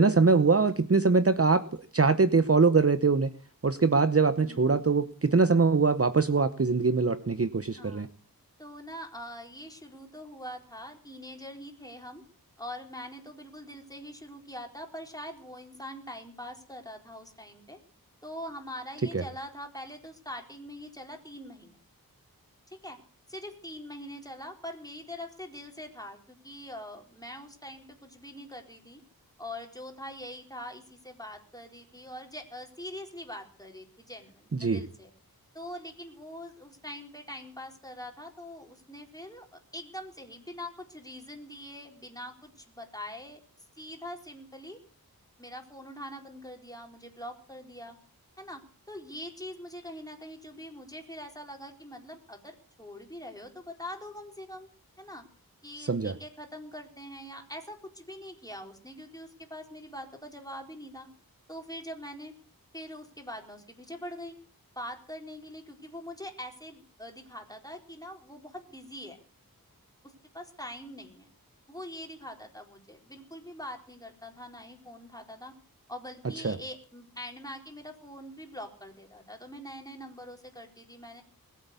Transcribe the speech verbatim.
कितना समय हुआ और कितने समय तक आप चाहते थे, फ़ॉलो कर रहे थे उन्हें? और उसके बाद जब आपने छोड़ा तो वो कितना समय हुआ वापस वो आपकी ज़िंदगी में लौटने की कोशिश कर रहे हाँ, हैं? तो ना अ, ये शुरू तो हुआ था, टीनेजर ही थे हम और मैंने तो बिल्कुल दिल से ही शुरू किया था, पर शायद वो इंसान टाइम पास कर रहा था उस टाइम पे। तो हमारा ये ठीक है। चला था, पहले तो स्टार्टिंग में ये चला तीन महीने। ठीक है? सिर्फ़ तीन महीने चला, पर मेरी तरफ से दिल से था क्योंकि अ, मैं उस टाइम पे कुछ भी नहीं कर रही थी और जो था यही था, इसी से बात कर रही थी और जे अ, सीरियसली बात कर रही थी जेन्युइन अ, जी। दिल से। तो लेकिन वो उस टाइम पे टाइम पास कर रहा था, तो उसने फिर अ, एकदम से ही बिना कुछ रीज़न दिए, बिना कुछ बताए, सीधा सिंपली मेरा फ़ोन उठाना बंद कर दिया, मुझे ब्लॉक कर दिया, है ना? तो ये चीज़ मुझे कहीं न कहीं चुभी, मुझे फिर ऐसा लगा कि मतलब अगर छोड़ भी रहे हो तो बता दो कम से कम, है ना? कि समझा। ठीक है ख़त्म करते हैं या ऐसा कुछ भी नहीं किया उसने क्योंकि उसके पास मेरी बातों का जवाब ही नहीं था। तो फिर जब मैंने फिर उसके बाद मैं उसके पीछे पड़ गई, बात करने के लिए क्योंकि वो मुझे ऐसे अ, दिखाता था कि ना वो बहुत बिज़ी है। उसके पास टाइम नहीं है। वो ये दिखाता था मुझे, बिल्कुल भी बात नहीं करता था, ना ही फ़ोन उठाता था और बल्कि अच्छा। ए एंड में आके मेरा फ़ोन भी ब्लॉक कर देता था। तो मैं नए-नए नंबरों से करती थी मैंने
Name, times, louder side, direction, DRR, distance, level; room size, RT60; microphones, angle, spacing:
voice 1, 0.0-3.3 3.6-8.1 19.1-19.2 34.5-34.8 55.8-56.2 76.4-76.6, right 4 dB, 40° right, 12 dB, 0.8 m, -23 dB
voice 2, 4.4-4.8 7.8-8.1 8.6-12.2 12.6-17.8 18.2-21.8 22.7-23.0 23.3-29.0 29.4-35.1 35.5-43.4 43.8-44.8 45.4-48.0 48.4-48.6 48.9-54.7 55.0-55.2 55.6-61.1 61.5-62.3 62.7-64.4 64.8-69.2 70.3-71.3 71.7-75.5 75.9-81.2, left 1 dB, 10° left, 3 dB, 4.1 m, -43 dB
21.0 x 8.4 x 8.2 m, 0.43 s
wide cardioid pair, 65°, 37 cm